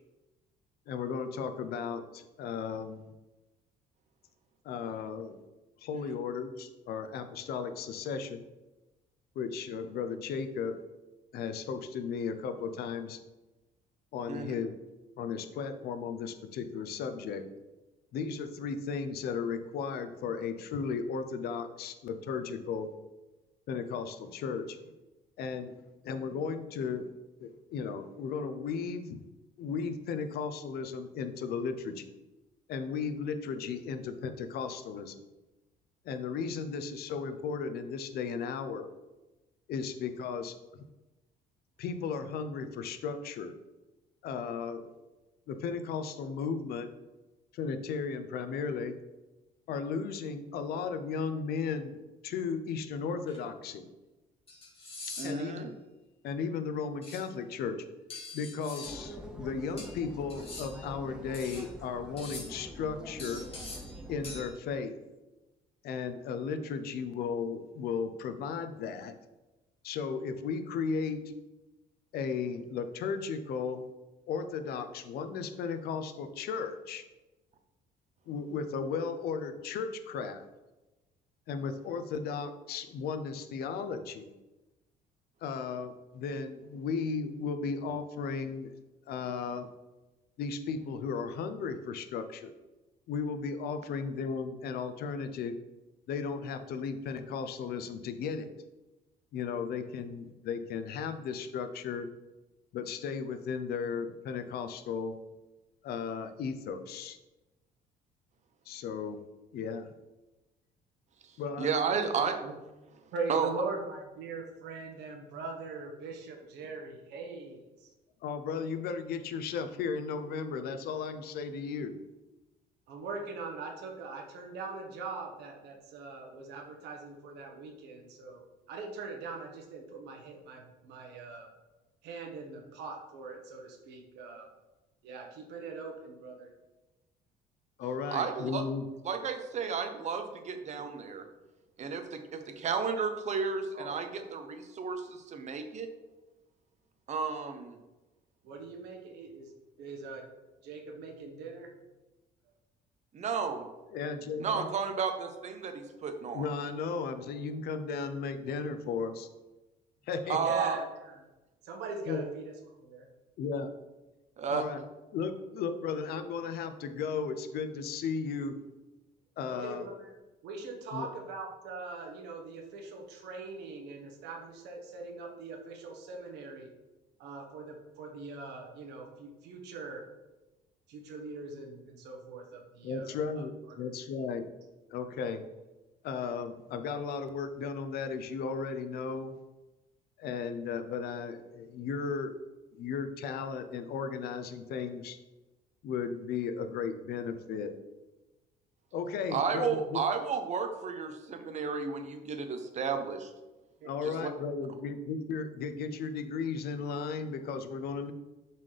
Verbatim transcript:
and we're going to talk about um, uh, holy orders or apostolic succession, which uh, Brother Jacob has hosted me a couple of times on mm-hmm. his on his platform on this particular subject. These are three things that are required for a truly orthodox liturgical Pentecostal church, and and we're going to, you know, we're going to weave weave Pentecostalism into the liturgy, and weave liturgy into Pentecostalism. And the reason this is so important in this day and hour is because people are hungry for structure. Uh, the Pentecostal movement, Trinitarian primarily, are losing a lot of young men to Eastern Orthodoxy and, uh-huh. even, and even the Roman Catholic Church, because the young people of our day are wanting structure in their faith, and a liturgy will, will provide that. So if we create a liturgical Orthodox Oneness Pentecostal church with a well-ordered churchcraft and with Orthodox Oneness theology, uh, then we will be offering uh, these people who are hungry for structure, we will be offering them an alternative. They don't have to leave Pentecostalism to get it. You know, they can they can have this structure, but stay within their Pentecostal uh, ethos. So, yeah. Well, yeah, I, I, praise oh. the Lord, my dear friend and brother, Bishop Jerry Hayes. Oh, brother, you better get yourself here in November. That's all I can say to you. I'm working on it. I took, a, I turned down a job that that's uh, was advertising for that weekend. So I didn't turn it down. I just didn't put my my my uh, hand in the pot for it, so to speak. Uh, yeah, keeping it open, brother. All right. I love, like I say, I'd love to get down there, and if the if the calendar clears and I get the resources to make it, um, what do you make it? Is is uh Jacob making dinner? No, yeah, no, I'm talking about this thing that he's putting on. No, I know. I'm saying you can come down and make dinner for us. uh, yeah, somebody's got to feed us over there. Yeah. Uh, All right. Look, look, brother, I'm going to have to go. It's good to see you. Uh, we should talk about, uh, you know, the official training and establish set, setting up the official seminary uh, for the for the uh, you know future. future leaders and, and so forth. Of the, That's uh, right. Of That's right. Okay. Uh, I've got a lot of work done on that, as you already know, and uh, but I, your your talent in organizing things would be a great benefit. Okay. I will I will work for your seminary when you get it established. All Just right, brother. Get your, get, get your degrees in line, because we're going to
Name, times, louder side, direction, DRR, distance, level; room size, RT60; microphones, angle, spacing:
voice 1, 0.9-3.0 4.6-5.4 5.8-8.4 9.4-10.8 11.3-13.2 14.1-14.7 15.2-17.5 18.1-22.9 23.7-24.8 25.4-25.8 26.0-27.1 27.4-29.2 29.6-32.1 32.7-35.2 36.0-38.9 39.7-40.6 41.8-43.6 44.2-45.0 45.5-46.9 47.5-48.9 49.7-52.0 52.2-53.9 55.2-55.7 56.2-57.8 58.3-63.4 64.1-65.0 65.8-69.1 69.8-71.3 72.1-73.8 74.3-77.0 78.3-80.5 81.5-84.3 85.4-88.7 89.1-89.7 90.4-92.5 93.1-95.5 96.1-98.5 99.3-102.1 102.7-105.2 105.8-107.2 108.7-109.2 109.5-109.9 111.4-112.1 118.2-122.0 137.8-138.8 153.9-154.7 156.3-159.3 160.1-160.4 162.1-162.2 163.4-163.7 164.5-164.8 165.1-168.6 169.4-169.9 170.9-171.1 182.8-184.5 184.9-185.4 186.0-189.4 190.2-192.3 192.7-195.2 195.8-197.7 198.9-200.0 203.8-208.1, left 5 dB, 70° left, 10 dB, 0.6 m, -35 dB
sound 1, 53.3-53.4 54.5-55.5 57.0-57.2 58.1-59.0 59.8-60.9 61.3-61.7 62.2-62.6 63.2-64.0 64.2-64.5, left 3 dB, 35° left, 2.0 m, -44 dB
voice 2, 55.2-55.7 111.6-112.4 113.3-113.5 138.1-138.6 139.0-141.2 141.8-145.9 147.1-147.8 153.1-153.7 154.4-156.5 160.3-160.8 164.4-164.6 199.3-203.3 204.0-204.3, right 5 dB, 45° right, 7 dB, 0.8 m, -32 dB
sound 2, 58.8-64.5, equal, 5° right, 0.6 m, -45 dB
voice 3, 113.1-117.9 122.9-128.4 128.7-131.5 132.0-134.5 135.0-136.5 143.7-143.9 148.4-149.5 149.8-150.3 150.6-151.8 154.4-154.7 160.4-161.3 161.6-162.5 162.8-163.1 169.5-170.1 170.4-176.7 177.2-180.0 180.9-183.8 203.8-203.9, right 3 dB, 85° right, 2 dB, 1.2 m, -41 dB
7.2 x 4.2 x 3.3 m, 1.1 s
cardioid pair, 110°, 17 cm